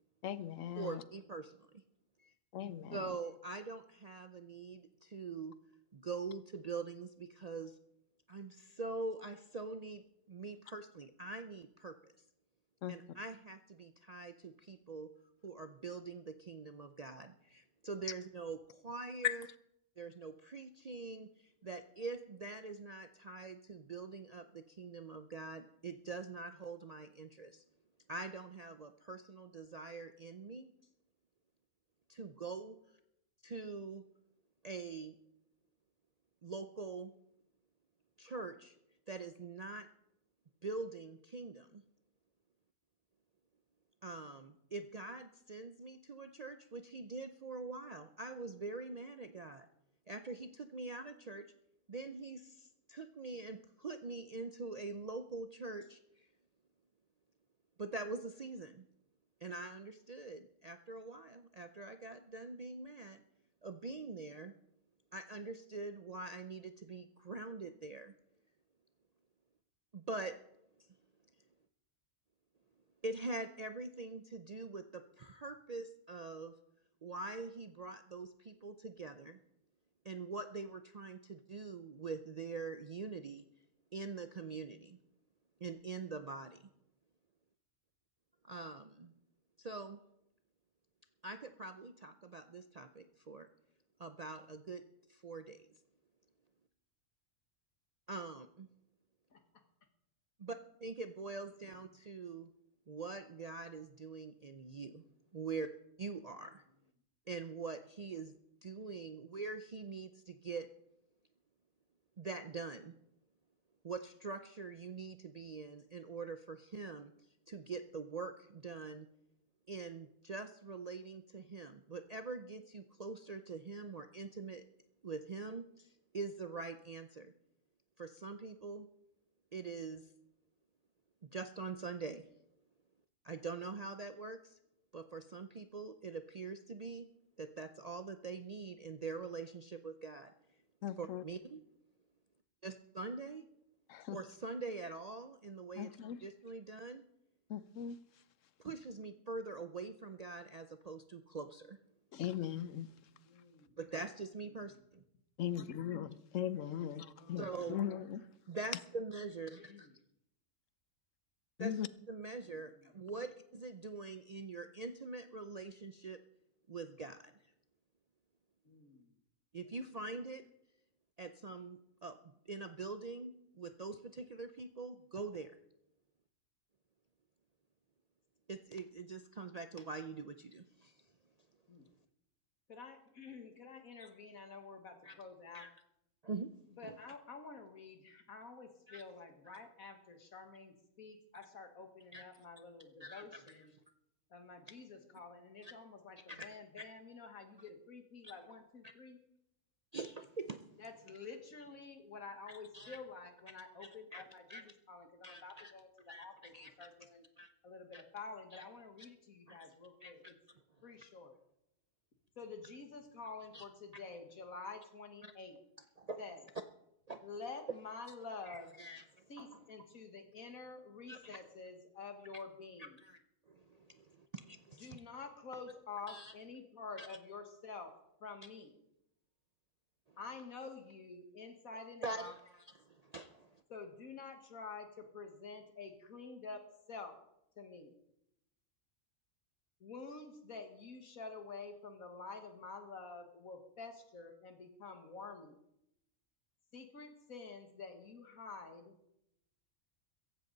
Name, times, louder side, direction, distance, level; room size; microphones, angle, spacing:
voice 1, 0.2-1.0 2.5-3.0 12.8-12.9 19.2-19.3 140.8-141.2 143.9-144.2 145.8-146.2 147.5-148.0 152.1-152.9 155.4-156.1 156.3-158.2 161.6-161.9, left 10 dB, 70° left, 1.1 m, -38 dB
voice 2, 0.8-1.8 2.2-2.3 2.9-5.6 5.9-7.8 8.3-12.1 12.9-15.1 15.4-19.5 20.0-27.6 28.1-30.7 32.1-32.8 33.4-34.0 34.6-35.2 36.4-37.1 38.2-38.8 39.1-39.9 40.6-41.8 44.0-49.7 50.1-51.5 51.9-56.3 57.8-58.9 59.4-63.2 63.6-64.6 65.1-68.1 69.9-70.4 70.8-70.9 73.0-76.6 77.0-79.4 80.0-83.4 83.9-85.0 85.6-86.6 88.4-89.1 89.6-90.0 91.2-93.5 94.0-95.6 98.1-98.7 100.4-102.5 102.9-105.0 105.3-105.7 106.0-106.6 107.3-108.3 108.6-110.7 112.2-112.9 113.8-117.1 117.5-119.1 119.7-124.6 125.0-127.3 128.0-128.9 129.5-130.1 131.2-132.3 133.2-134.6 134.9-137.1 137.4-140.3 141.0-141.6 142.6-143.4 144.1-147.0 148.6-151.8 153.8-155.0 157.4-157.8 158.5-159.9 161.6-161.8 162.1-166.2 166.7-167.3 169.5-170.4 171.2-172.2 172.5-175.5 178.5-181.1 184.0-184.1 185.0-185.2 185.5-185.7 186.2-186.5 186.8-187.0 188.9-189.0 192.1-192.3 193.0-193.4 195.6-195.7 196.3-196.5 196.8-196.9 198.8-198.9 199.9-200.8 202.4-203.0 203.8-204.2 204.5-204.7 205.2-205.7 206.1-207.1 207.4-207.5 207.9-208.0 208.5-208.6 209.5-209.7 210.0-210.3 211.0-211.1 213.5-213.7 213.9-214.0 215.2-215.3 216.0-216.2 217.1-217.3 218.4-219.6 221.1-221.4 222.8-223.2 223.5-225.0 226.1-226.3 227.0-227.2 230.1-230.2 232.0-233.6, right 3 dB, 50° right, 0.4 m, -44 dB
voice 3, 153.3-153.7 156.5-157.3 159.7-159.9 162.4-162.6 168.7-169.1 169.7-169.8 181.7-181.8 182.7-185.7 186.8-193.7 194.3-199.2 200.8-206.5 206.8-207.2 207.6-210.3 210.8-211.3 212.4-215.6 216.2-216.4 217.2-218.7 219.3-223.0 224.8-227.9 228.2-228.7 230.2-232.3 233.7-237.2 237.6-237.9 239.8-245.5 246.7-248.9, left 4 dB, 90° left, 2.0 m, -49 dB
16.0 x 15.0 x 3.9 m
omnidirectional pair, 1.4 m